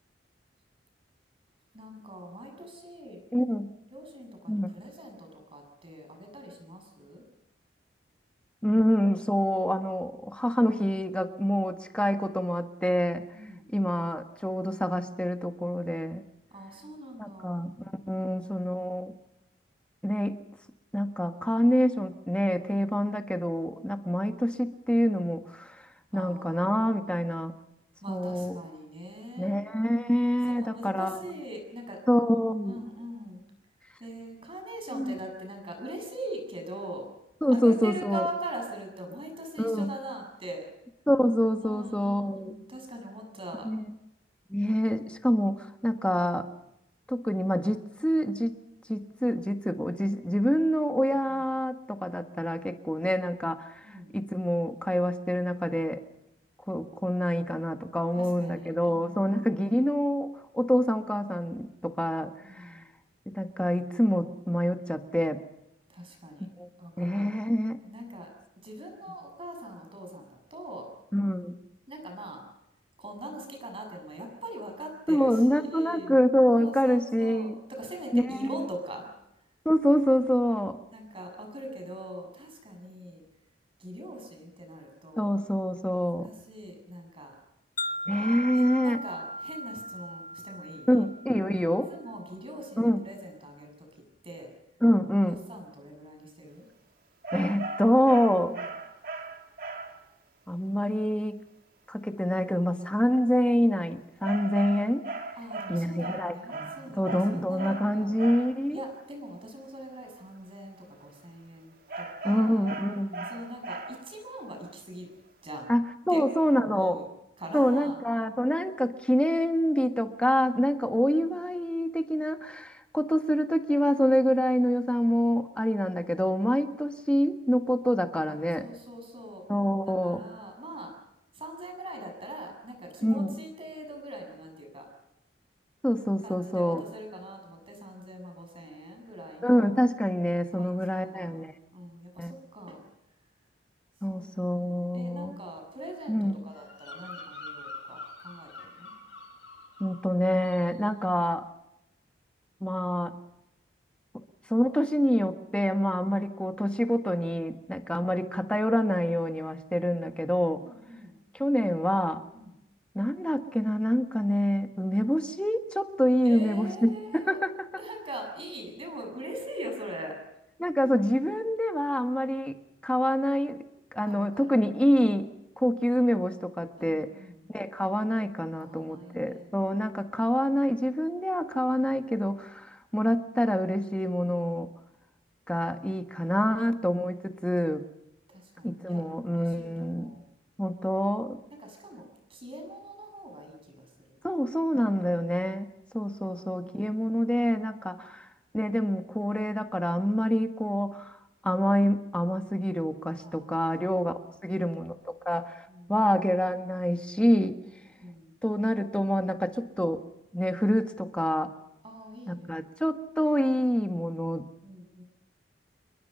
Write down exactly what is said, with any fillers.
なんか毎年うん。両親とかにプうん。レゼントとかってあげたりします？うん、そう、あの、母の日がもう近いこともあって、うん。今、ちょうど探してるところで、あ、そうなんだ。なんか、うん、その、ね、なんかカーネーションってね、定番だけど、なんか毎年っていうのも、なんかな、みあたいな、まあ確かそにう、ね。ねえ、だかそう難しら、い。なんか、うんそう、うん。でカーネーションってだってなんか嬉しいけど、あげそうそうそうてる側そからすると毎年う、一緒だうん、なって、そうそううそうんうん、そ確かに思っちう。ゃねねえ、しかもなんか特にまあ実実実実母じ自分の親とかだったら結構ねなんかう。うん、いつも会話してる中でこ、こんなんいいかなとか思うんだけ確かに。うど、そうなんかん義理のお父さんお母さんとかうん。なんかいつも迷っちゃって、確かにわかる。ねなんか自分のお母さんお父さんだと、え、うん、なんかまあこんなの好きかなっていうのもやっぱり分かってるそうなんとなし、くそうわかるそうそうそう、し、とかせめてね、色とかそうそうそうそなんか分かるけど、確かに義両親ってなるう。そとうそう難そしい。なんかう。えなんねか変な質問してもいえ。うい？ん、いいよいいいつよ。も義両親にプレうん、ゼントあげるときってうん、うん。予算どれぐらいにしてる？えーっと、あんまりかけてないけど、まあさんぜんえん以内、さんぜんえんああー、でもそう以内ぐらいかだよね。そうな。どう、どん、そんなどんな感じ？もんか。いやでも私もそれぐらい、さんぜんえんとかごせんえんとうん、か、うん。そのなんかいちまんは行き過ぎじゃんっあ、そう、てそうな思うの。かそう、なんら、か、そう、なんか記念日とか、なんかお祝い的なことするときは、それぐらいの予算もありなんだけど、毎年のことだからね。そうそうそうだかそらまあさんぜんえんぐらいだったらなんか気う、う持ちん。程度ぐらいのなんていうかそうそうそう感じで渡せそるかなと思って、さんぜんまあごせんえんぐらいう。うん、の確かにね、そのぐらいだよ感じかな。ね。うん、やっぱそっか。そそうう。え、なんそかプレゼう。ントとかうん。だったら何あげようとか考えてるの？うんとね、なんか、まあ、その年によって、まあ、あんまりこう、年ごとになんかあんまり偏らないようにはしてるんだけど、うん去年は、うん。なんだっけな、なんかね、梅干しちょっといい梅干し。えー、なんかいい。でも嬉しいよそれ。なんかそう、自分ではあんまり買わない、ああ、わの、かる。特にいい高級梅干しとかっうんうて、ん。ね、買わないかなと買わない思って、ね。そう、なんか買わない、自分では買わないけど、もらったら嬉しいものがいいかなと思いつつ、確かいにね、つも、うー嬉しいとん、思本う。当、なんかしかも消え物の方がいい気がする。そうそうなんだよね。そうそうそう、消え物で、なんか、ね、でも高齢だからあんまりこう、甘い、甘すぎるお菓子とか、あ量が多すぎるものとかあ、うんはあげられないし、うん。となると、まあなんかちょっとね、フルーツとか、ああ、いいなんかね。ちょっといいものうんうん。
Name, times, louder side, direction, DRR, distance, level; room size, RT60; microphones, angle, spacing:
voice 1, 1.7-3.2 3.9-7.2 13.3-13.7 16.5-17.6 18.0-18.2 26.1-27.2 28.0-29.6 30.6-32.0 32.7-33.4 34.0-37.1 37.5-40.6 41.6-43.7 51.1-51.5 53.8-54.1 58.1-59.5 62.4-62.9 65.9-66.5 66.8-67.3 67.8-68.3 68.6-70.9 71.9-72.4 73.0-76.2 76.5-79.1 80.9-83.2 83.8-85.3 86.2-87.3 88.5-91.0 91.6-94.5 95.2-96.7 98.6-98.7 105.4-108.2 108.7-112.7 113.2-115.1 115.4-115.7 116.1-116.2 116.6-117.1 117.4-118.0 120.7-121.3 128.3-129.5 129.9-130.9 131.3-134.9 136.2-139.7 140.6-142.8 144.1-144.3 144.6-148.9 160.6-161.2 162.3-162.5 164.8-164.9 166.2-167.4 167.7-170.2 174.1-175.1 176.8-177.5 178.6-179.7 188.3-190.2 191.6-192.0 192.3-194.2 196.0-197.2 197.9-198.1 203.2-203.7 204.3-204.7 205.7-206.0 208.0-208.3 211.8-212.7 214.6-215.0, right 1 dB, 30° right, 4 dB, 7.7 m, -42 dB
voice 2, 3.3-3.7 4.5-4.7 8.6-13.2 13.7-16.2 17.2-17.7 18.1-19.1 20.0-20.4 20.9-25.8 26.1-27.5 28.1-28.6 29.4-31.2 32.1-32.8 34.9-35.1 37.4-38.2 39.6-39.9 41.1-42.5 43.6-43.8 44.5-46.5 47.1-48.6 48.9-53.7 54.1-56.0 56.7-62.8 63.3-65.4 66.6-66.7 67.0-67.8 71.1-71.5 75.1-77.5 78.1-78.5 79.6-80.8 85.2-86.3 88.1-89.0 90.9-91.9 92.8-93.0 94.8-95.4 97.3-98.6 100.5-101.4 101.9-105.1 105.7-108.8 112.2-113.3 115.7-117.0 117.5-128.6 129.5-130.2 133.0-133.4 135.8-136.8 139.4-141.5 142.2-142.3 144.0-145.3 146.1-146.4 149.8-151.4 152.6-153.1 154.5-160.6 161.3-162.2 162.9-167.5 170.6-172.6 172.8-173.6 173.9-175.3 175.6-177.1 177.5-184.7 185.5-187.8 188.6-190.1 190.6-191.4 194.2-198.3 198.5-201.2 201.4-204.1 204.4-205.6 205.9-207.6 208.4-210.0 210.3-211.5 212.3-214.5, equal, 5° left, 7 dB, 1.6 m, -26 dB
Wind chime, 87.8-92.1, equal, 45° left, 1.5 m, -37 dB
sound 1, 97.2-100.0 104.2-108.6 111.9-114.2, right 3 dB, 50° right, 3.0 m, -37 dB
Bird vocalization bird call bird song, 146.5-150.0 150.3-150.7, left 3 dB, 75° left, 7.5 m, -44 dB
29.5 x 22.0 x 5.6 m, 0.87 s
head